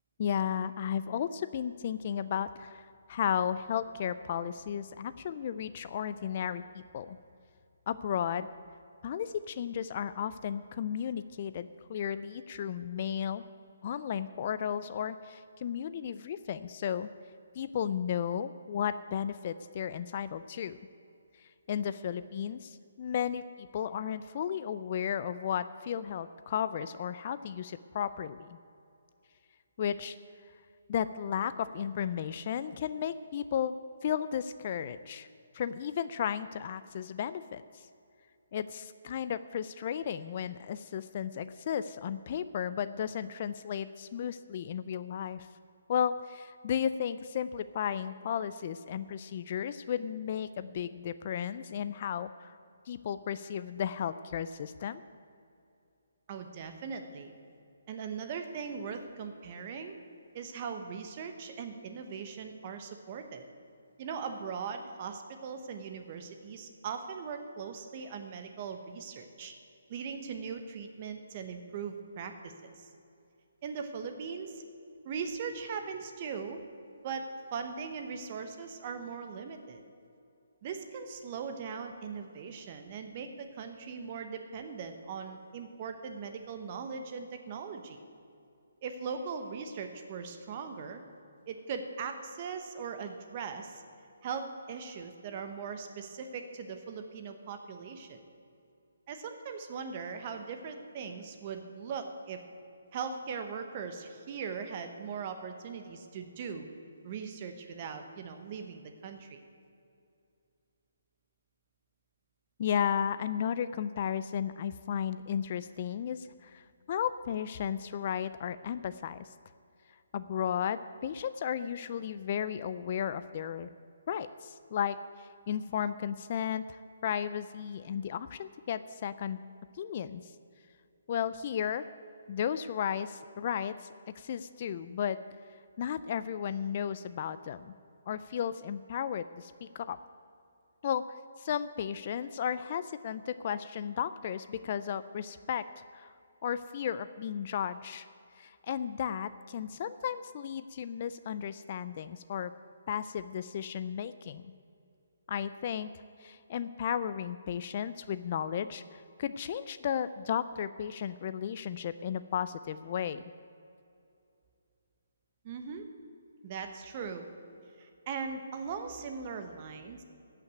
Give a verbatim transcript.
Yeah, I've also been thinking about how healthcare policies actually reach ordinary people. Abroad, policy changes are often communicated clearly through mail, online portals, or community briefings, so people know what benefits they're entitled to. In the Philippines, many people aren't fully aware of what PhilHealth covers or how to use it properly, which that lack of information can make people feel discouraged from even trying to access benefits. It's kind of frustrating when assistance exists on paper but doesn't translate smoothly in real life. Well, do you think simplifying policies and procedures would make a big difference in how people perceive the healthcare system? Oh, definitely. And another thing worth comparing is how research and innovation are supported. You know, abroad, hospitals and universities often work closely on medical research, leading to new treatments and improved practices. In the Philippines, research happens too, but funding and resources are more limited. This can slow down innovation and make the country more dependent on imported medical knowledge and technology. If local research were stronger, it could access or address health issues that are more specific to the Filipino population. I sometimes wonder how different things would look if healthcare workers here had more opportunities to do research without, you know, leaving the country. Yeah, another comparison I find interesting is how patients' rights are emphasized. Abroad, patients are usually very aware of their rights, like informed consent, privacy, and the option to get second opinions. Well, here, those rights, rights exist too, but not everyone knows about them or feels empowered to speak up. Well, some patients are hesitant to question doctors because of respect or fear of being judged. And that can sometimes lead to misunderstandings or passive decision making. I think empowering patients with knowledge could change the doctor patient relationship in a positive way. Mhm. That's true. And along similar lines,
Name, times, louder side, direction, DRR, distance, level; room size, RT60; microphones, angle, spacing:
voice 1, 0.2-7.2 7.9-8.5 9.0-13.4 13.8-17.1 17.6-20.8 21.4-28.5 29.8-30.2 30.9-33.8 34.0-35.3 35.5-37.9 38.5-45.5 45.9-52.6 52.9-55.0 112.6-116.6 116.9-119.2 120.1-123.7 124.1-129.5 129.7-130.3 131.1-131.8 132.3-135.2 135.8-137.7 138.1-140.0 140.8-141.0 141.4-145.7 145.9-146.1 146.4-148.1 148.4-152.5 152.9-154.5 155.3-155.9 156.2-163.2, left 8 dB, 40° left, 14 dB, 0.3 m, -34 dB
voice 2, 56.3-57.3 57.9-60.0 60.3-63.4 64.0-69.5 69.9-72.9 73.6-74.6 75.0-76.6 77.0-79.8 80.6-88.0 88.8-91.0 91.5-93.8 94.2-98.2 99.1-102.4 102.9-106.7 107.0-109.4 165.4-165.9 166.4-167.2 167.8-170.0, right 6 dB, 30° right, 6 dB, 0.9 m, -40 dB
13.5 x 5.9 x 9.2 m, 2.6 s
hypercardioid pair, 165°, 0 cm